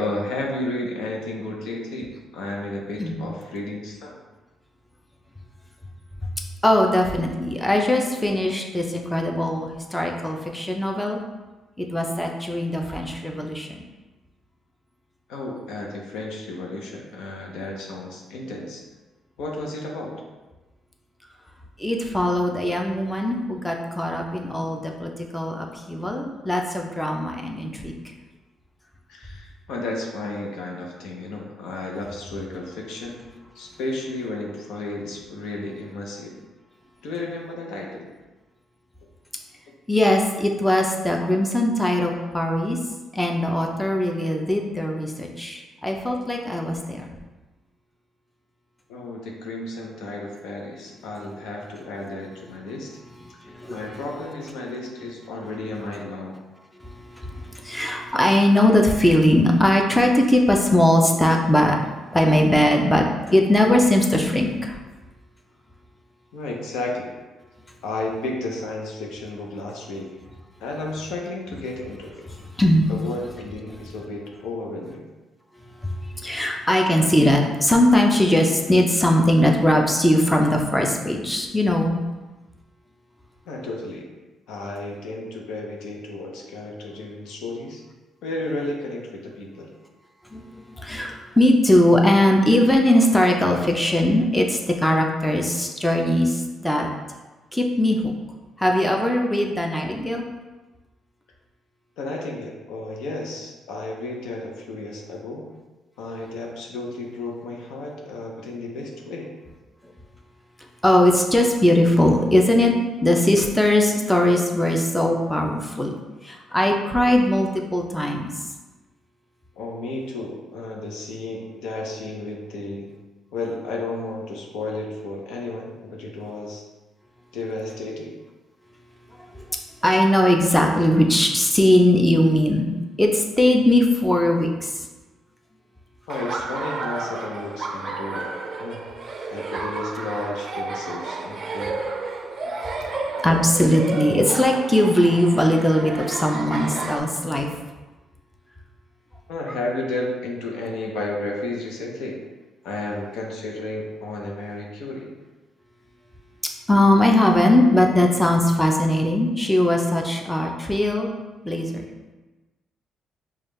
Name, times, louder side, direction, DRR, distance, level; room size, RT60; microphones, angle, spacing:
voice 1, 0.0-4.1 15.3-18.8 19.4-20.1 29.1-33.2 33.5-36.3 37.0-38.0 48.9-53.0 53.7-56.4 66.3-67.1 67.8-70.1 70.6-72.2 72.9-75.0 83.5-84.0 84.5-87.8 88.2-89.7 102.0-105.4 106.0-109.3 119.6-122.9 123.3-126.6 127.3-128.1 136.1-138.3 138.6-138.8 139.3-141.8 142.8-142.9 149.3-152.2 152.6-155.1, left 2 dB, 90° left, 0 dB, 0.7 m, -32 dB
voice 2, 6.6-11.2 11.8-13.8 21.8-28.0 39.9-42.8 43.1-47.1 53.5-53.9 56.8-61.8 62.1-63.0 63.3-64.8 72.6-72.9 75.8-75.9 76.2-82.0 90.3-90.4 90.8-96.9 97.5-98.1 98.6-100.2 110.8-112.7 113.0-115.9 116.2-118.3 129.4-129.5 129.8-132.7 133.0-134.7 143.2-147.5 156.7-161.1 161.4-161.8, left 1 dB, 5° left, 1 dB, 0.5 m, -20 dB
Laughter, 136.1-147.0, right 3 dB, 45° right, 0.4 m, -31 dB
5.0 x 2.3 x 3.2 m, 1.2 s
cardioid pair, 90°, 0 cm